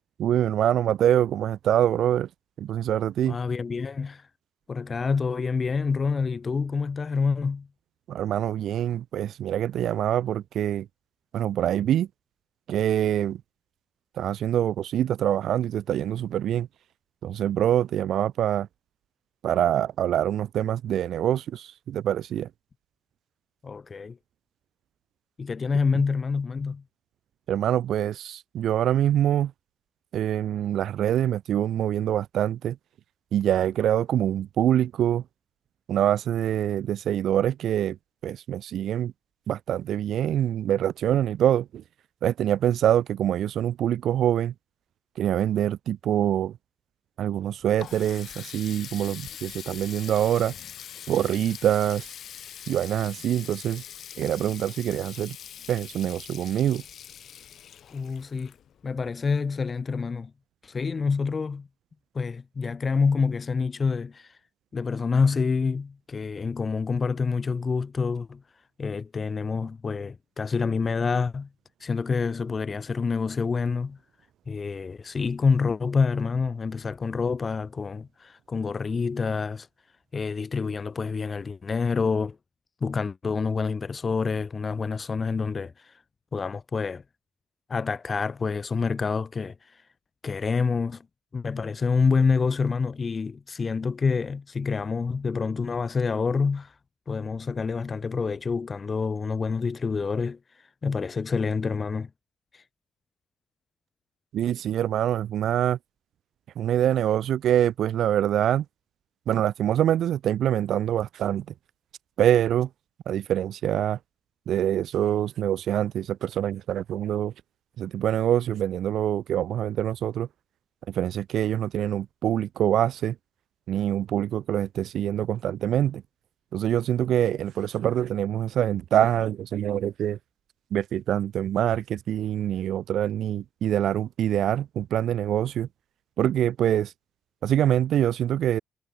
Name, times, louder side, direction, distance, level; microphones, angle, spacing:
voice 1, 0.2-2.3 2.6-3.4 8.1-10.9 11.3-12.1 12.7-13.4 14.2-16.7 17.2-18.7 19.4-22.5 27.5-29.5 30.1-32.8 33.3-35.2 35.9-38.0 38.2-39.1 39.5-41.8 42.2-44.5 45.1-46.5 47.2-50.5 51.1-52.1 52.7-53.8 54.2-55.4 55.7-56.8 104.3-105.8 106.6-108.6 109.3-111.4 112.2-112.7 113.1-114.0 114.5-117.3 117.8-120.3 120.9-123.1 123.7-126.0 126.5-130.2 130.7-135.7 136.2-136.9 137.4-138.6, right 11 dB, 55° right, 1.4 m, -25 dB
voice 2, 3.3-4.2 4.7-7.7 23.6-24.2 25.4-26.8 57.9-58.5 58.8-60.3 60.6-61.7 62.1-64.3 64.7-68.4 68.8-71.5 71.8-74.0 74.5-79.7 80.1-82.4 82.8-85.9 86.3-87.0 87.7-89.8 90.2-91.1 91.3-96.7 97.1-100.4 100.8-102.1 102.5-102.6, left 5 dB, 25° left, 2.0 m, -27 dB
Water tap faucet, 47.3-59.0, left 9 dB, 45° left, 2.1 m, -43 dB
cardioid pair, 175°, 0 cm